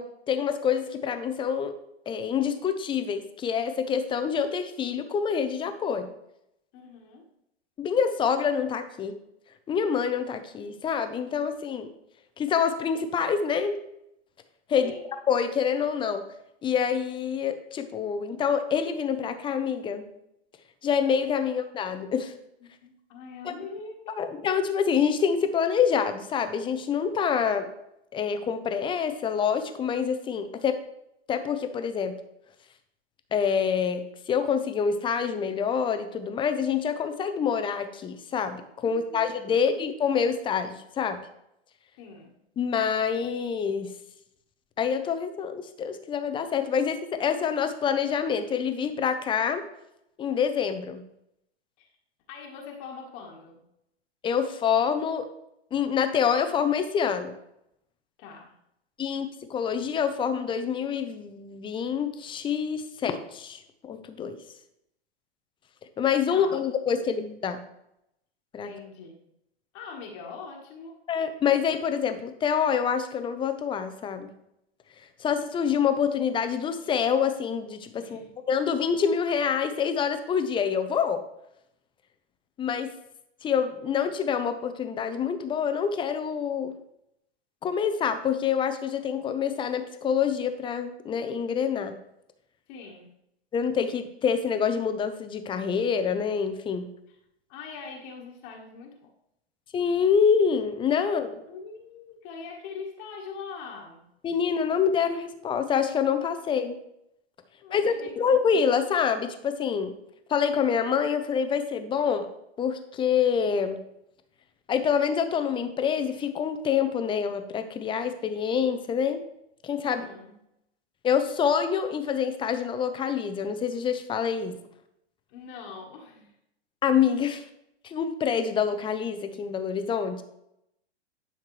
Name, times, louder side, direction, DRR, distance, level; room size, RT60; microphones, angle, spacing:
voice 1, 0.0-1.7 2.1-6.1 7.8-9.1 9.7-11.9 12.4-13.8 14.7-14.9 15.3-16.3 16.6-20.1 20.8-22.3 23.5-23.6 24.2-27.7 28.1-30.8 31.3-32.1 33.3-41.2 42.6-43.9 44.8-49.6 50.2-51.0 54.2-55.3 55.7-57.3 59.0-64.4 66.0-67.6 68.5-68.7 71.1-74.3 75.2-81.2 82.6-82.9 83.4-86.7 87.6-92.0 93.5-96.9 99.7-101.4 104.2-106.7 107.7-109.9 110.3-112.3 112.6-113.8 114.7-119.2 119.6-120.0 121.0-124.5 126.8-127.4 127.8-130.2, left 7 dB, 15° left, 9 dB, 0.6 m, -26 dB
voice 2, 6.7-7.3 14.7-15.0 22.6-24.5 38.8-39.6 42.0-42.3 51.8-51.9 52.3-53.6 58.2-58.5 66.3-66.6 68.6-69.1 69.7-71.0 78.0-78.3 92.7-93.1 97.1-97.2 97.5-99.1 101.5-104.1 107.6-108.1 119.8-120.4 125.3-126.3, left 5 dB, 40° left, 0 dB, 1.5 m, -43 dB
10.5 x 5.8 x 3.2 m, 0.80 s
hypercardioid pair, 110°, 32 cm